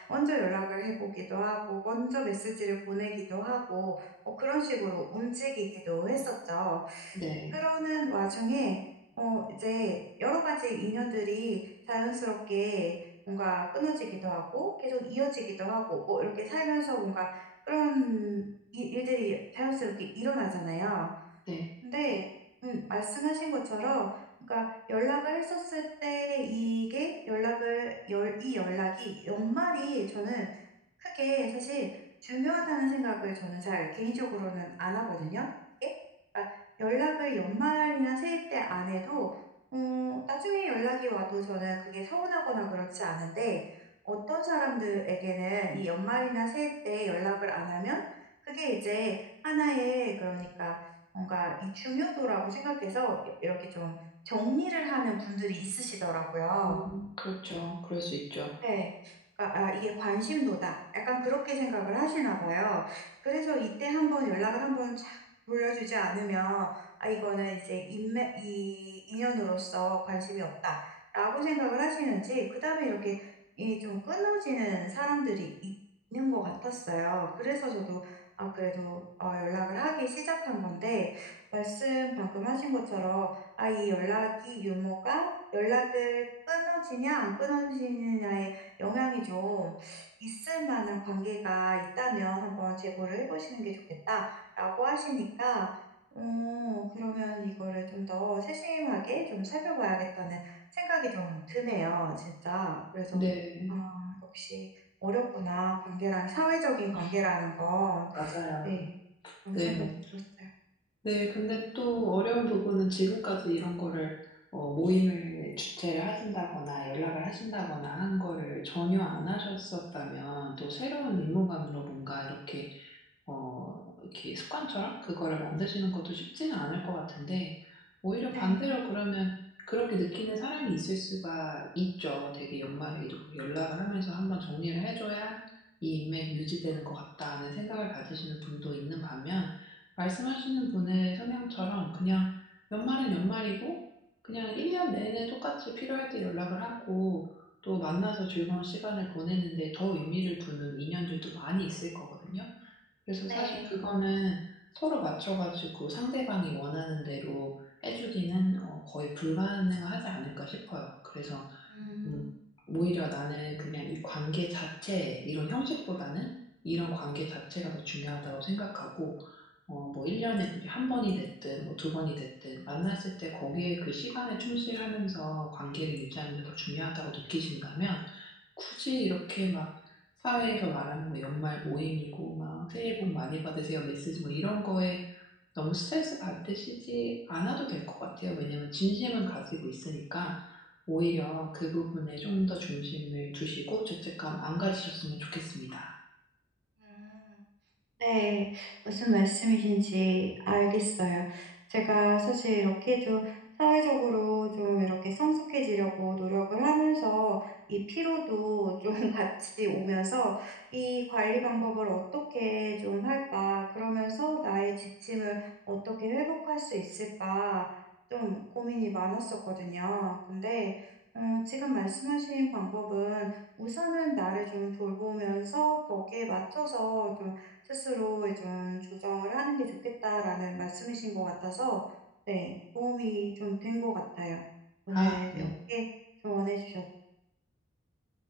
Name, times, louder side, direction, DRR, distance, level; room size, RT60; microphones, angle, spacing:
voice 1, 0.0-4.1 4.4-7.2 7.5-8.8 9.2-11.6 11.9-12.9 13.3-18.5 18.7-21.1 21.8-22.3 22.6-24.1 24.5-30.5 31.0-31.9 32.2-35.5 35.8-35.9 36.3-36.4 36.8-39.3 39.7-43.6 44.0-48.0 48.5-50.8 51.1-54.0 54.3-56.9 58.6-65.2 65.5-73.3 73.6-75.5 76.1-93.7 94.1-95.7 96.2-103.2 103.7-104.7 105.0-108.3 108.6-108.9 109.5-109.8 110.1-110.5 128.3-128.7 153.3-153.7 161.7-162.4 196.8-197.4 198.0-217.8 218.1-220.7 221.1-229.7 230.0-231.8 232.3-234.4 234.9-235.8 236.2-236.8, right 2 dB, 55° right, 1 dB, 0.4 m, -32 dB
voice 2, 7.1-7.6 21.5-21.7 56.6-58.6 103.1-103.8 107.0-107.1 108.1-108.9 109.2-109.9 111.0-123.0 123.3-129.3 129.7-135.4 135.8-143.8 144.2-147.2 147.6-152.8 153.1-161.7 162.0-162.2 162.7-166.3 166.6-178.3 178.6-180.0 180.2-185.2 185.5-195.9 234.9-235.5, equal, 25° left, 0 dB, 0.4 m, -34 dB
3.4 x 2.6 x 2.3 m, 0.78 s
head